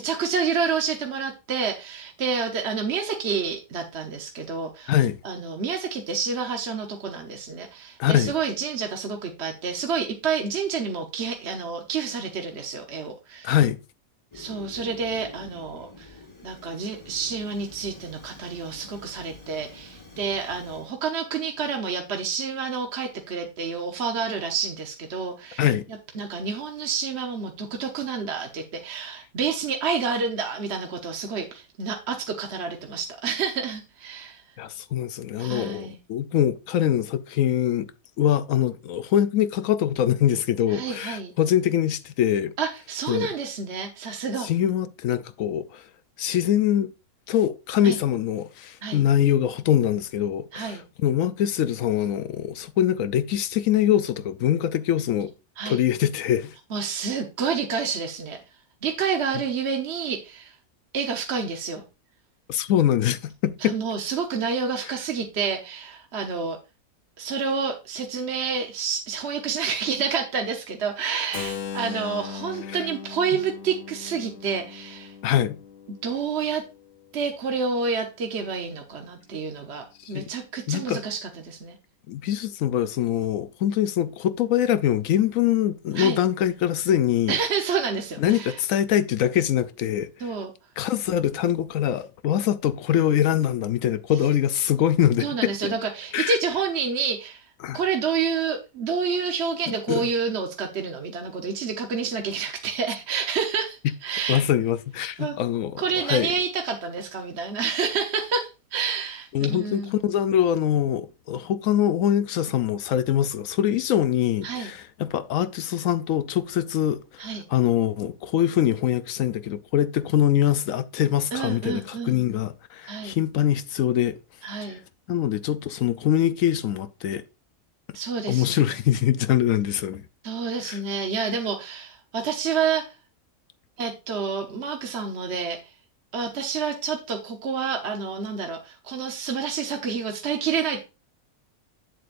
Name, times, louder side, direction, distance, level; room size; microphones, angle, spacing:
voice 1, 0.0-4.9 5.2-13.5 14.3-16.1 16.4-25.7 26.1-34.4 35.4-36.0 40.7-41.3 42.6-44.5 47.8-48.0 48.8-49.0 50.5-50.8 55.6-55.8 56.7-58.4 58.8-60.5 60.9-61.8 63.6-66.6 67.2-75.1 76.0-76.6 77.1-81.8 85.9-86.2 87.3-88.6 90.2-90.5 95.2-97.5 97.7-104.4 105.2-105.4 105.8-110.1 114.4-114.7 117.2-117.4 121.3-122.2 122.8-123.1 124.4-124.8 127.9-128.7 130.2-133.0 133.8-135.7 136.1-140.8, right 5 dB, 50° right, 1.2 m, -29 dB
voice 2, 8.0-8.3 13.4-13.8 25.6-25.8 34.6-37.9 38.2-42.5 43.1-43.3 44.4-45.8 46.2-46.9 47.3-55.3 55.7-56.5 62.5-63.7 64.9-65.0 72.7-72.8 75.2-75.6 80.0-80.3 80.7-81.0 82.1-87.4 88.2-90.3 90.8-95.7 96.1-96.4 97.6-97.8 99.9-100.1 104.3-106.3 109.3-117.2 117.5-124.2 124.6-124.7 125.1-127.2 128.3-130.0 130.6-130.8, left 11 dB, 75° left, 1.0 m, -23 dB
Fire, 14.3-20.9, left 3 dB, 20° left, 1.1 m, -47 dB
Keyboard (musical), 71.3-77.2, left 7 dB, 55° left, 0.7 m, -39 dB
8.4 x 7.7 x 2.5 m
omnidirectional pair, 1.5 m